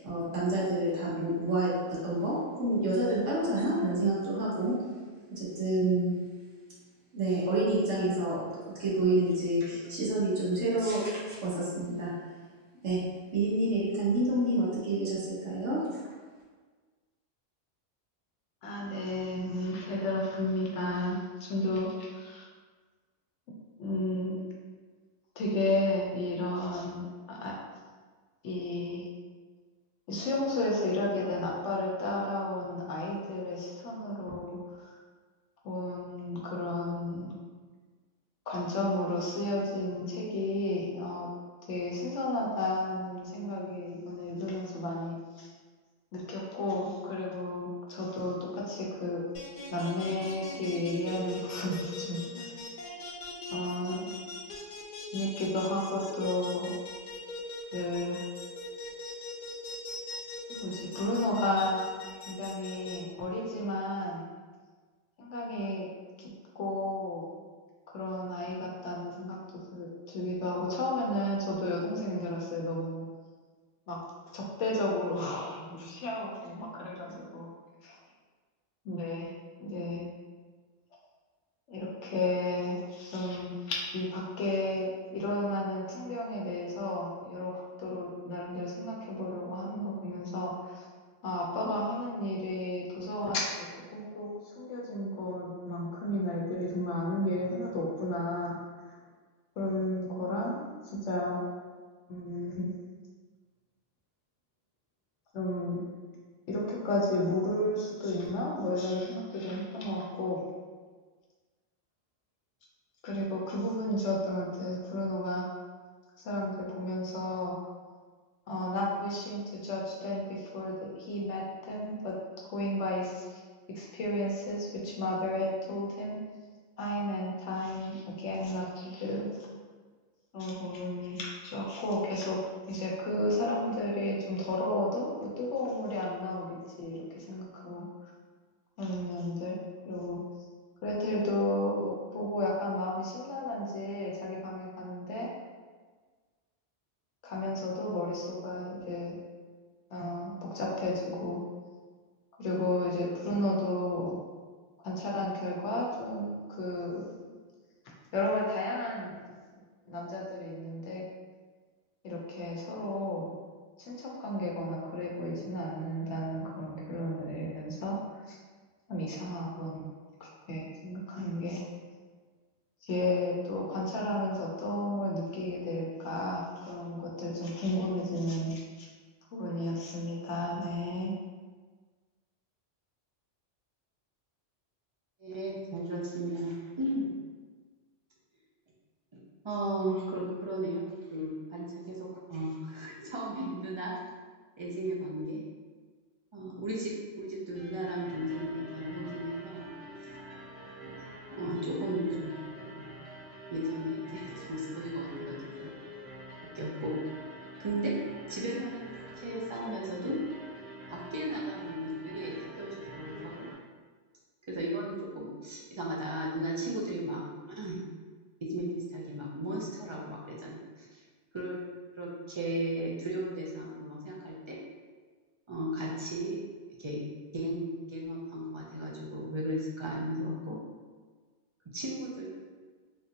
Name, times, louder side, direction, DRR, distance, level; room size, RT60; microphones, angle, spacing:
voice 1, 0.0-4.8 5.3-6.2 7.1-8.4 8.8-12.1 12.8-13.0 13.3-15.8, right 2 dB, 90° right, -7 dB, 1.4 m, -28 dB
voice 2, 18.6-22.5 23.8-24.4 25.4-27.5 28.4-29.0 30.1-34.6 35.6-37.3 38.5-41.3 41.7-45.5 46.1-49.2 49.7-52.2 53.5-54.1 55.1-56.7 57.7-58.2 60.5-61.8 62.3-64.2 65.2-65.9 66.6-67.3 67.9-69.4 69.7-73.0 73.9-74.0 74.3-77.5 77.8-78.0 78.8-79.3 79.6-80.0 81.7-87.5 87.8-90.5 91.2-93.4 93.9-94.3 94.6-98.5 99.6-101.4 102.1-102.7 105.3-105.8 106.5-110.4 113.0-115.4 116.2-117.6 118.5-120.7 121.1-122.1 122.5-123.2 123.8-126.2 126.8-129.3 130.3-132.4 132.7-137.9 138.8-139.6 139.9-140.2 140.8-145.3 147.2-149.2 149.9-150.9 151.2-151.4 152.4-154.1 154.8-157.1 158.1-159.2 159.9-161.0 162.0-163.3 163.8-168.0 168.3-168.4 168.9-169.9 170.5-171.6 172.9-178.9 179.3-181.1, left 1 dB, 85° left, -2 dB, 1.0 m, -33 dB
sound 1, 49.3-63.0, left 3 dB, 55° left, 0.5 m, -41 dB
voice 3, 185.2-187.1 189.1-190.8 191.1-194.0 194.6-195.4 196.3-199.7 200.8-201.0 201.3-202.9 203.5-205.8 206.5-207.0 207.6-208.0 208.3-208.9 209.1-210.2 210.9-213.5 214.5-217.2 217.6-217.8 218.4-221.0 221.3-221.6 222.0-224.6 225.5-226.4 226.8-227.0 227.3-230.6 231.7-232.3, right 1 dB, 50° right, -3 dB, 0.3 m, -35 dB
sound 2, 197.5-213.5, equal, 35° right, 1.0 m, -47 dB
3.5 x 2.5 x 2.8 m, 1.4 s
omnidirectional pair, 1.2 m